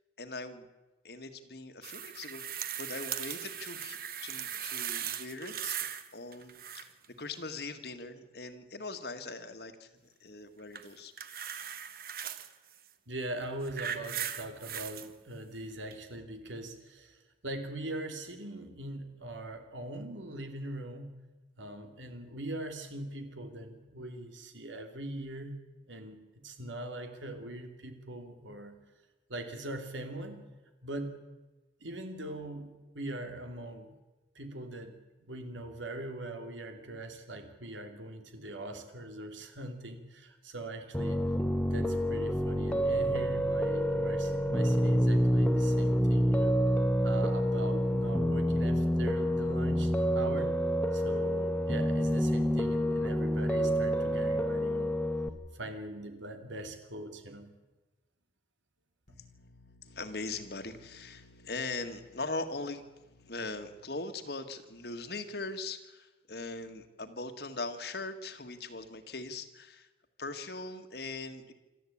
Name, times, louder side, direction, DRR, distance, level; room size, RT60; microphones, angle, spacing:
voice 1, 0.2-0.6 1.0-5.8 6.1-11.1 59.1-69.9 70.2-71.5, left 3 dB, 55° left, 8 dB, 1.8 m, -41 dB
sound 1, 1.8-6.1 6.3-7.0 10.7-12.5 13.3-15.1 15.9-16.0, right 9 dB, 50° right, 1.3 m, -38 dB
voice 2, 13.1-21.1 21.6-25.5 25.9-26.2 26.4-28.8 29.3-30.4 30.8-31.2 31.8-33.9 34.3-41.2 41.7-46.6 47.0-50.6 50.9-55.0 55.5-57.5, right 1 dB, 85° right, 6 dB, 3.0 m, -41 dB
Piano, 40.9-55.3, equal, 5° left, 1.1 m, -28 dB
27.5 x 13.5 x 8.7 m, 1.1 s
head